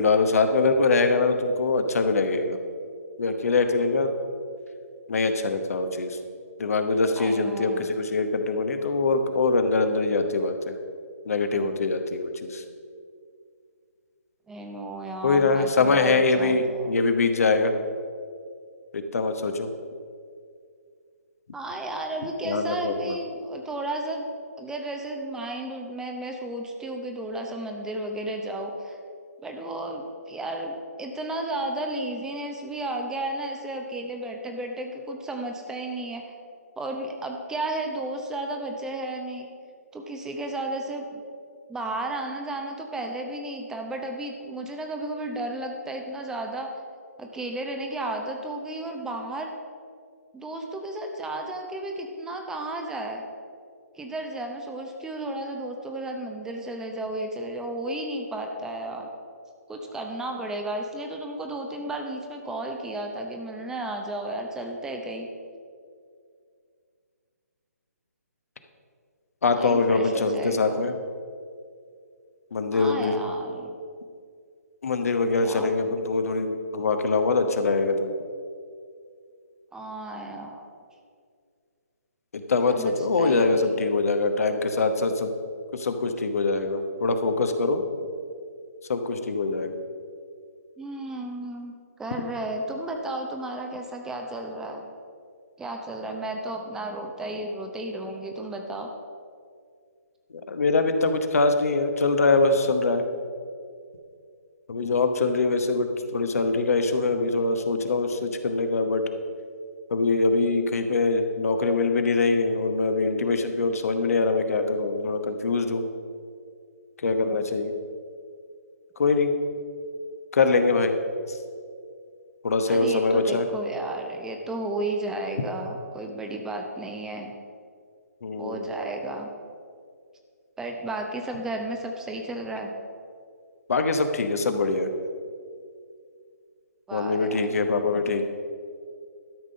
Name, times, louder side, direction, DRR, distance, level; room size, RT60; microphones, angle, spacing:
voice 1, 0.0-2.6 3.2-4.1 5.1-6.2 6.6-10.7 11.3-12.6 15.2-17.7 18.9-19.7 22.4-23.2 69.4-70.9 72.5-73.1 74.8-78.1 82.3-85.3 85.7-87.8 88.9-89.8 100.5-103.1 104.7-109.0 109.9-115.8 117.0-117.7 119.0-119.3 120.3-120.9 121.3-121.4 122.4-123.4 128.2-128.7 133.7-134.9 136.9-138.3, left 3 dB, 60° left, 7 dB, 1.0 m, -23 dB
voice 2, 7.2-7.9 14.5-17.0 21.5-24.3 24.6-29.0 29.4-36.2 36.8-39.5 39.9-41.2 41.7-46.7 47.2-49.5 50.3-53.2 53.9-59.1 59.7-65.3 69.6-70.9 72.7-73.7 75.4-75.9 79.7-80.6 82.7-83.7 90.8-94.9 95.6-98.9 122.7-127.3 128.4-129.3 130.6-132.7 136.9-137.5, right 1 dB, 5° right, 2 dB, 0.7 m, -33 dB
12.5 x 5.3 x 6.4 m, 2.2 s
figure-of-eight pair, 140°, 9 cm